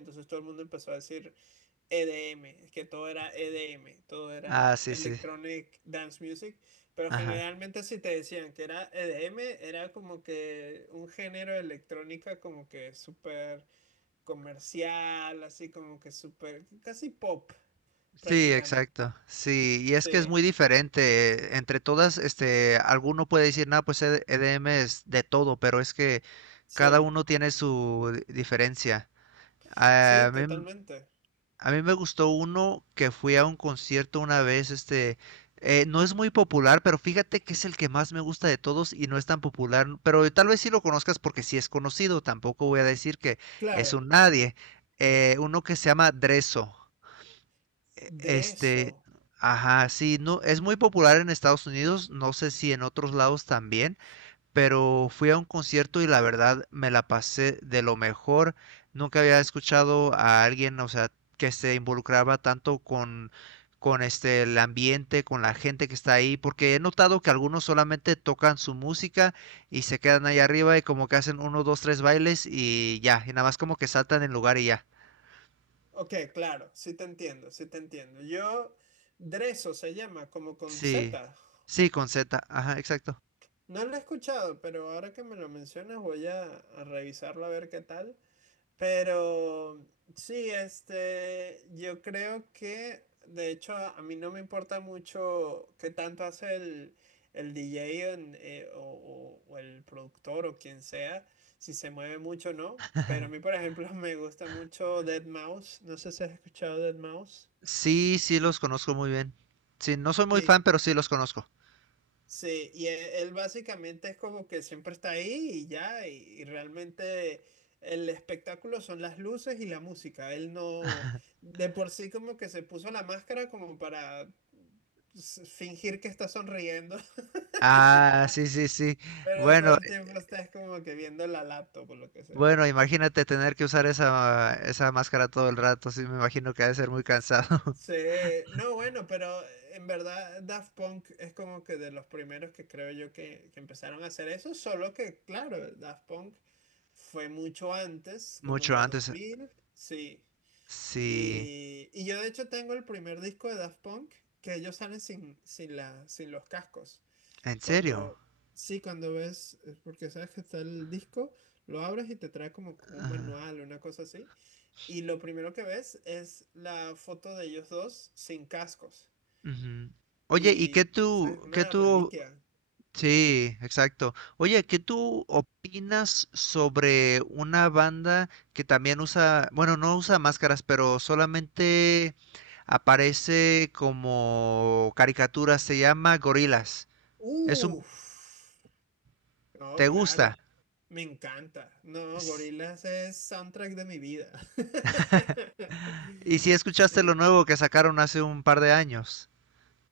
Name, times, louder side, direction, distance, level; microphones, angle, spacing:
voice 1, 0.0-1.3 1.9-13.6 14.3-17.6 18.2-18.8 20.0-20.3 26.7-27.0 29.7-31.0 43.6-44.0 48.1-49.0 56.2-56.3 75.9-78.8 79.2-81.5 83.7-88.2 88.8-89.9 90.2-96.9 97.3-101.2 101.6-107.5 110.3-110.5 112.3-117.5 117.8-121.1 121.4-124.7 125.1-128.0 129.2-132.4 137.9-146.3 147.0-150.2 151.1-154.1 154.4-157.0 157.6-158.1 158.6-161.4 161.7-164.3 164.9-169.0 170.4-170.8 171.2-172.3 187.2-188.5 189.5-190.3 190.9-196.3 196.9-197.1, right 4 dB, 35° right, 0.7 m, -38 dB
voice 2, 4.5-5.2 7.1-7.4 18.3-26.4 26.8-29.0 29.8-30.6 31.6-44.7 45.0-46.7 47.1-47.2 48.0-48.9 49.4-61.1 61.4-63.6 63.8-74.8 80.8-81.1 81.7-83.1 103.0-103.2 107.7-109.3 109.8-111.3 120.8-121.2 127.6-129.8 132.3-137.7 148.4-149.2 150.7-151.5 157.4-158.1 163.0-163.3 164.8-164.9 169.4-169.9 170.3-172.1 172.9-175.4 175.7-178.3 178.6-186.8 187.5-187.7 189.8-190.3 192.2-192.3 194.8-195.2 195.7-199.2, right 7 dB, 55° right, 0.3 m, -24 dB
head